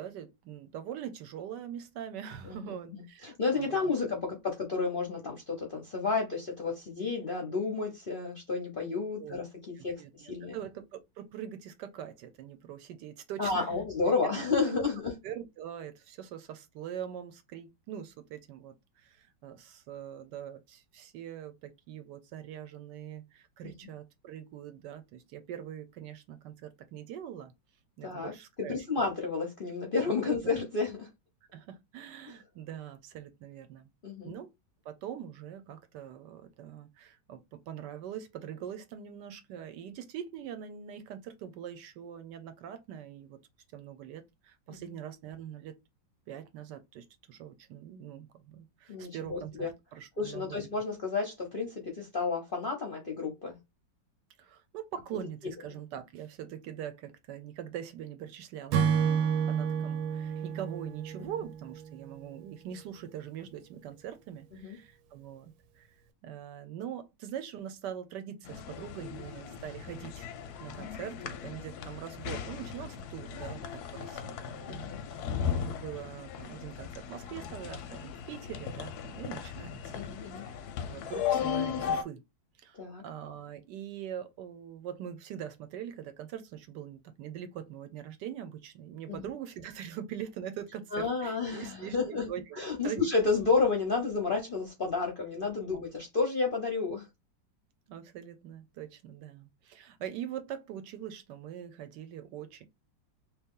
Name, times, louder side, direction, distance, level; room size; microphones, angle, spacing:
voice 1, 0.0-3.9 9.2-9.4 9.8-13.7 14.7-14.8 15.2-27.5 28.0-28.8 30.3-30.4 31.5-33.9 34.2-34.5 34.8-43.4 43.7-45.8 46.3-50.7 54.4-65.9 66.2-70.3 70.6-74.9 75.5-79.8 80.4-80.5 80.9-82.2 82.6-92.6 92.8-93.1 95.7-95.8 97.9-102.6, right 10 dB, 75° right, 1.2 m, -43 dB
voice 2, 2.4-10.6 13.4-15.1 23.6-23.7 28.0-31.1 34.0-34.3 44.7-44.9 48.9-49.7 50.2-53.6 64.5-64.8 74.6-75.0 79.9-80.4 82.8-83.0 89.1-89.3 90.9-92.3 92.5-97.1, left 4 dB, 50° left, 0.6 m, -31 dB
Acoustic guitar / Strum, 58.7-62.1, right 7 dB, 90° right, 1.3 m, -30 dB
sound 1, 68.5-82.0, left 8 dB, 70° left, 0.9 m, -37 dB
3.1 x 2.9 x 3.6 m
omnidirectional pair, 2.0 m